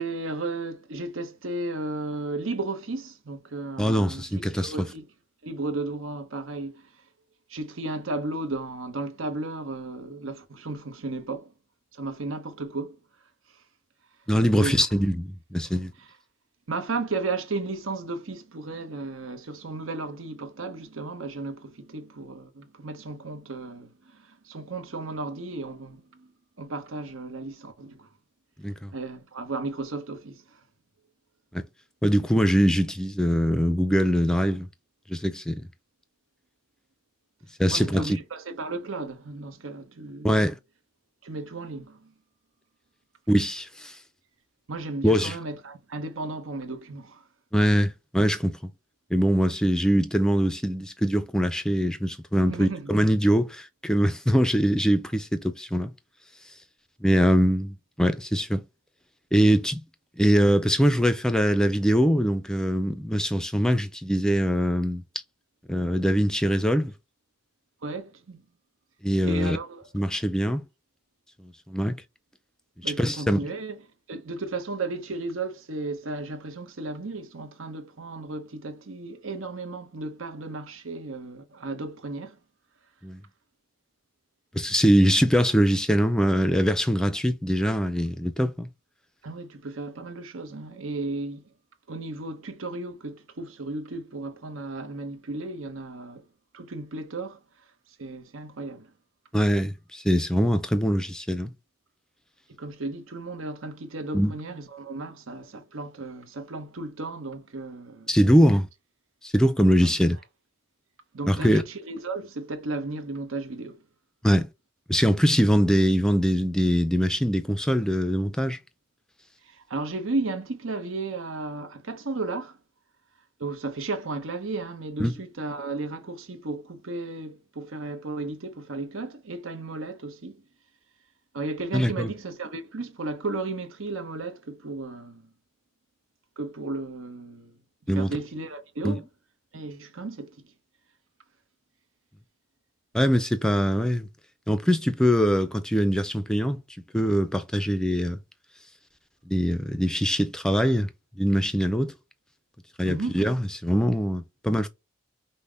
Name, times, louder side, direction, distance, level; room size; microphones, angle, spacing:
voice 1, 0.0-4.3 4.6-5.0 5.4-6.9 7.5-11.5 11.9-13.0 14.6-14.8 15.7-16.1 16.7-26.3 26.6-28.1 28.9-30.6 37.7-40.4 41.2-42.1 44.7-47.2 52.5-52.9 67.8-68.4 69.2-69.9 72.8-73.8 74.1-82.4 89.2-91.5 91.9-96.3 96.5-97.4 98.0-98.9 102.6-108.1 111.1-113.8 119.4-122.6 123.4-130.4 131.3-135.3 136.4-137.6 137.9-139.0 139.5-140.3 152.8-153.2, right 3 dB, 80° right, 0.9 m, -34 dB
voice 2, 3.8-4.9 14.3-15.9 28.6-28.9 31.5-31.6 32.0-34.7 35.1-35.6 37.6-38.2 40.2-40.6 43.3-43.9 45.0-45.3 47.5-48.7 49.1-55.9 57.0-58.6 59.3-59.8 60.2-65.0 65.7-66.9 69.0-69.6 69.9-70.6 71.7-72.0 72.8-73.4 83.0-83.2 84.5-88.7 99.3-101.5 104.1-104.3 108.1-108.7 109.2-110.2 111.3-111.6 114.2-114.5 114.9-118.6 125.0-125.1 131.7-132.1 137.9-138.1 138.8-139.0 142.9-144.1 144.5-146.6 146.9-148.2 149.3-150.9 151.2-151.9 152.8-154.7, equal, 5° left, 0.4 m, -23 dB
5.5 x 2.1 x 3.4 m
head